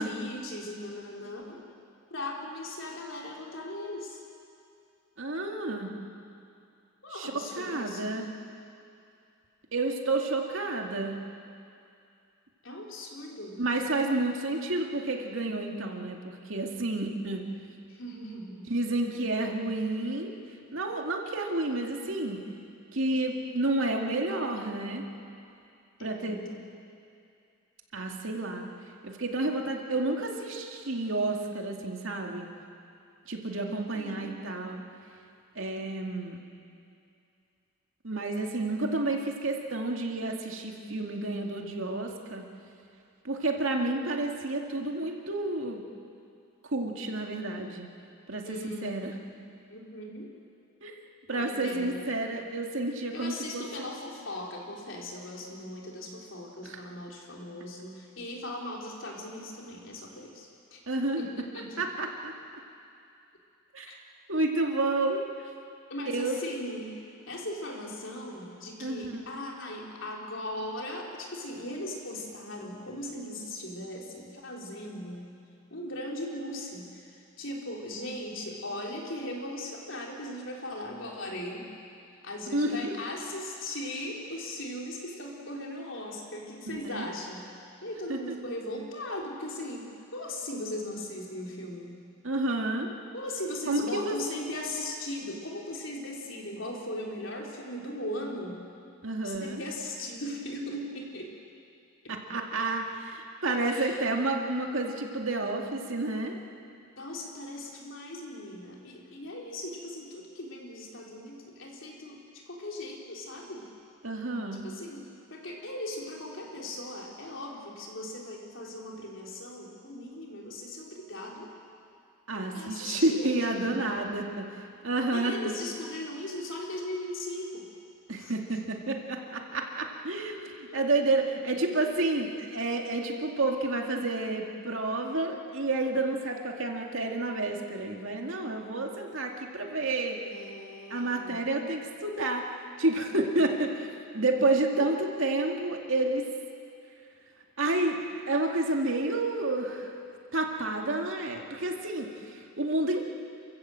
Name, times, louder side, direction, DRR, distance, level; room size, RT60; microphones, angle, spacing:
voice 1, 0.0-1.7 2.1-4.2 7.0-8.1 12.6-13.6 17.9-18.8 26.0-26.5 33.9-34.5 48.4-49.0 49.7-50.3 51.3-52.1 53.1-60.8 61.2-61.8 63.9-64.0 65.9-75.3 75.7-81.7 82.2-87.6 87.8-91.9 93.1-98.6 99.2-101.3 102.0-102.1 103.7-104.1 107.0-113.7 114.6-121.6 122.5-123.9 125.1-127.7 128.2-128.6 130.7-130.8 140.3-141.4, left 1 dB, 65° left, -1 dB, 3.8 m, -39 dB
voice 2, 5.2-6.0 7.1-7.3 7.6-8.3 9.7-11.2 13.6-17.5 18.7-20.3 20.7-22.4 22.9-25.0 26.0-26.4 27.9-28.7 29.0-32.5 33.3-34.8 35.6-36.4 38.0-42.5 43.2-45.8 46.7-47.9 48.3-49.1 50.8-51.0 51.3-53.9 56.6-56.8 60.9-61.3 61.8-62.3 63.7-63.9 64.3-65.2 66.1-66.3 68.8-69.2 82.5-82.9 86.9-87.1 88.1-88.2 92.2-92.9 93.7-94.2 99.0-99.6 102.1-106.4 114.0-114.6 122.3-124.5 124.8-125.3 128.1-140.2 140.9-142.4 142.8-146.3 147.6-148.0 148.3-149.9 150.3-153.0, right 2 dB, 70° right, 2 dB, 2.4 m, -30 dB
29.0 x 15.5 x 7.7 m, 2.5 s
head